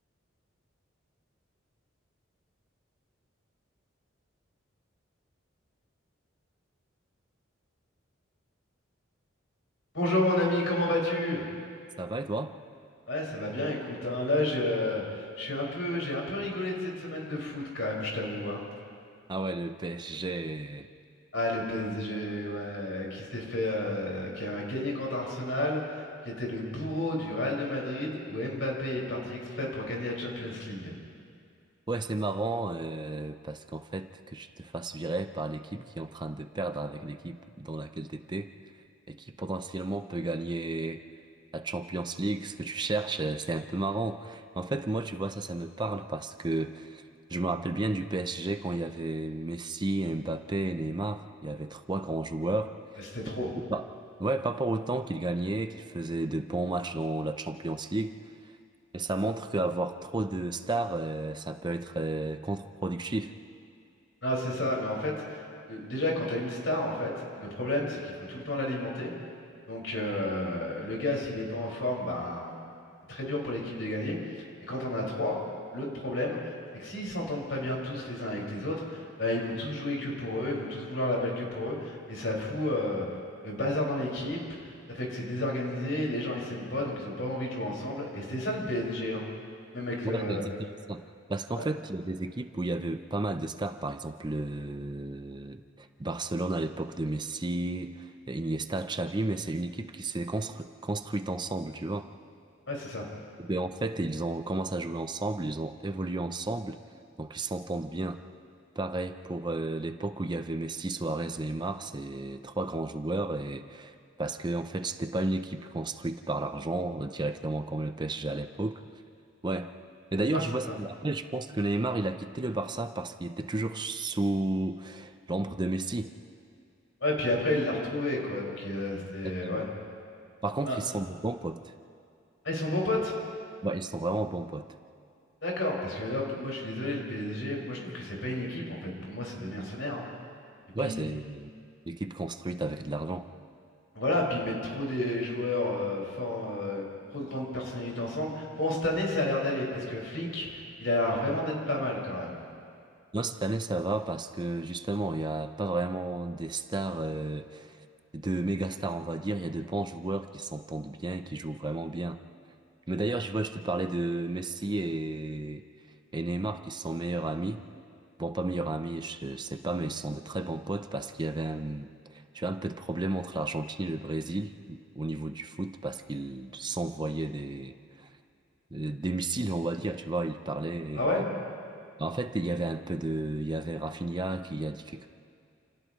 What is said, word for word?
Bonjour mon ami, comment vas-tu? Ça va et toi? Ouais, ça va bien, écoute, hein, là j'ai euh, je suis un peu, j'ai un peu rigolé de cette semaine de foot quand même, je t'avoue, hein. Ah ouais, le P S G. Ah, le P S G, ouais, qui s'est fait, euh, qui a gagné contre Arsenal, qui était le bourreau du Real de Madrid, où Mbappé est parti exprès pour gagner la Champions League. Ouais, c'est marrant euh, parce qu'en fait, que tu te fasses virer par l'équipe qui est en train de perdre avec l'équipe dans laquelle t'étais et qui potentiellement peut gagner la Champions League, ce que tu cherches, euh, c'est un peu marrant. En fait, moi, tu vois, ça, ça me parle parce que je me rappelle bien du P S G quand il y avait Messi, Mbappé, Neymar, il y avait trois grands joueurs. C'était trop. Bah, ouais, pas pour autant qu'ils gagnaient, qu'ils faisaient de bons matchs dans la Champions League. Et ça montre qu'avoir trop de stars, euh, ça peut être euh, contre-productif. Non, c'est ça, mais en fait, euh, déjà quand tu as une star, en fait, le problème c'est qu'il faut tout le temps l'alimenter. Donc euh, le gars, s'il est pas en forme, bah, très dur pour l'équipe de gagner. Et quand on a trois, l'autre problème, c'est que s'ils s'entendent pas bien tous les uns avec les autres, bah, ils vont tous jouer que pour eux, ils vont tous vouloir la balle que pour eux, et ça fout euh, le bazar dans l'équipe, ça fait que c'est désorganisé, les gens ils s'aiment pas, donc ils ont pas envie de jouer ensemble. Et c'est ça le P S G, hein. Même avec Ouais, c'est le. exactement ça. Parce qu'en fait, il y a des équipes où il y avait pas mal de stars, par exemple euh, Barcelone à l'époque de Messi, Iniesta, Xavi, mais c'est une équipe qui s'est constru- construite ensemble, tu vois. Ouais, c'est ça. Et en fait, ils ont commencé à jouer ensemble, ils ont évolué ensemble, donc ils s'entendent bien. Pareil pour euh, l'époque où il y avait Messi, Suarez, Neymar, c'est trois grands joueurs et parce que en fait, c'était pas une équipe construite par l'argent directement comme le P S G à l'époque. Ouais. Et d'ailleurs, Ah, je c'est vois ça. ça me rappelle, je pense que Neymar, il a quitté le Barça parce qu'il était toujours sous l'ombre de Messi. Ouais, puis après, il l'a retrouvé, quoi. Donc, euh, c'est. Ouais. Par contre, ils sont Ah. de bons potes. Ah, ils sont bons potes? Ouais, ils sont vraiment bons potes. D'accord, parce que là, moi, je suis désolé, le P S G, moi, je trouve que c'est pas une équipe, en fait. Pour moi, c'est des mercenaires, hein. Et Ouais, c'est puis, l'équipe construite avec de l'argent. voilà, puis mettre trop des joueurs euh, forts, euh, trop de grandes personnalités ensemble. Bon, cette année, ça a l'air d'aller, parce que Flick, il a l'air vraiment d'être pas mal, quand même. Non, cette année, ça va parce que justement, il n'y a pas vraiment des stars, euh, de méga stars, on va dire. Il y a de bons joueurs qui s'entendent bien et qui jouent vraiment bien. Mais d'ailleurs, je vois, je te parlais de Messi et, et Neymar qui sont meilleurs amis. Bon, pas meilleurs amis, je, je sais pas, mais ils sont de très bons potes parce qu'il y avait un, tu vois, un peu de problème entre l'Argentine et le Brésil au niveau du foot parce qu'ils s'envoyaient des, des missiles, on va dire, tu vois, ils Ah parlaient. ouais? En fait, il y avait un peu de, il y avait Rafinha qui a dit quelque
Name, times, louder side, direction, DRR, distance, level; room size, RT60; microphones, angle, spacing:
voice 1, 9.9-11.4 13.1-18.6 21.3-30.9 53.1-53.5 64.2-69.1 69.7-72.6 73.1-74.2 74.7-75.4 75.7-83.0 83.4-89.2 89.7-90.4 91.5-91.6 102.7-103.1 120.3-120.8 127.0-129.7 130.6-130.8 132.4-133.1 135.4-140.1 140.8-141.0 143.9-146.9 147.1-152.4 180.9-181.3, left 1 dB, 75° left, -2 dB, 5.6 m, -31 dB
voice 2, 12.0-12.6 19.3-20.9 31.9-38.5 39.1-41.0 41.5-47.0 47.3-53.1 53.7-53.8 54.2-58.2 58.9-63.3 90.0-91.0 91.3-102.1 103.4-106.8 107.2-108.2 108.8-118.8 119.4-119.7 120.1-126.1 129.4-129.7 130.4-131.7 133.6-134.7 140.7-141.5 141.9-143.3 153.1-157.8 158.1-162.2 162.9-165.6 166.1-167.6 168.2-178.1 178.7-181.2 182.0-185.1, right 2 dB, 25° right, 8 dB, 0.6 m, -32 dB
29.0 x 29.0 x 3.2 m, 2.3 s
head